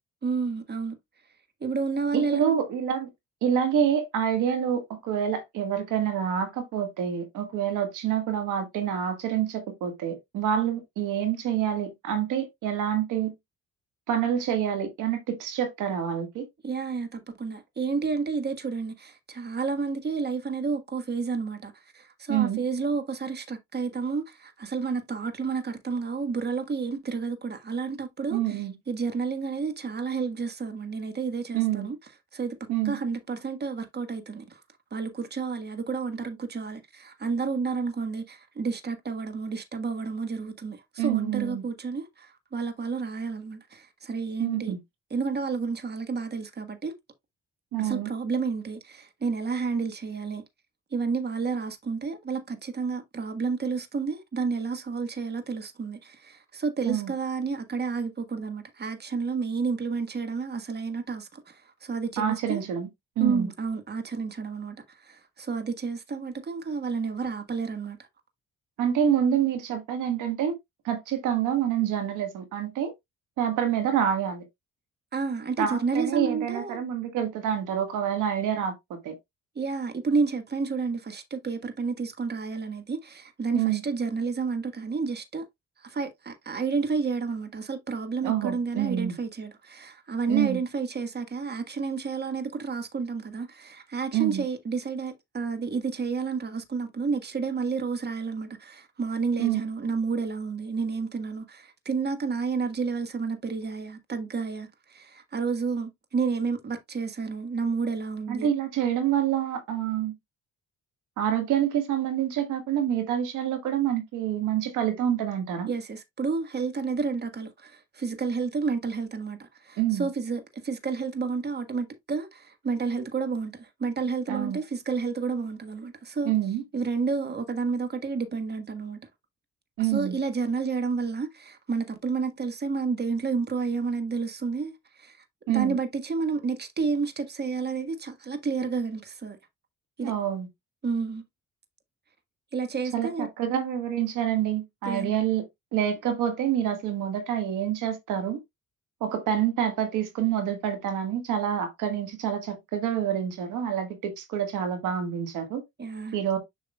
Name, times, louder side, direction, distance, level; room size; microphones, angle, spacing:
voice 1, 0.2-1.0 1.6-2.6 16.6-32.0 32.3-32.6 32.8-34.6 34.9-44.7 45.1-46.9 47.8-50.4 50.9-62.6 63.2-68.0 75.1-76.8 79.5-85.4 85.8-108.5 115.7-126.3 126.7-129.0 129.8-135.2 135.5-139.4 140.0-140.1 140.8-141.2 142.5-143.3 144.8-145.1 155.8-156.1, right 5 dB, 35° right, 1.4 m, -30 dB
voice 2, 2.1-3.1 3.4-13.3 14.1-16.5 22.3-22.6 28.3-28.7 31.5-31.9 32.7-33.0 41.0-41.6 44.4-44.8 47.7-48.1 56.9-57.1 62.2-62.9 63.2-63.5 68.8-70.6 70.8-72.9 73.4-74.4 75.6-79.1 83.5-83.8 88.2-89.1 90.3-90.6 94.1-94.5 99.4-99.6 108.3-110.1 111.2-115.7 119.8-120.1 124.3-124.6 126.2-126.6 129.8-130.1 135.5-135.8 140.0-140.5 142.9-145.4 145.7-148.4 149.0-155.6 156.1-156.4, right 9 dB, 85° right, 1.6 m, -27 dB
7.0 x 5.8 x 2.3 m
cardioid pair, 90°, 30 cm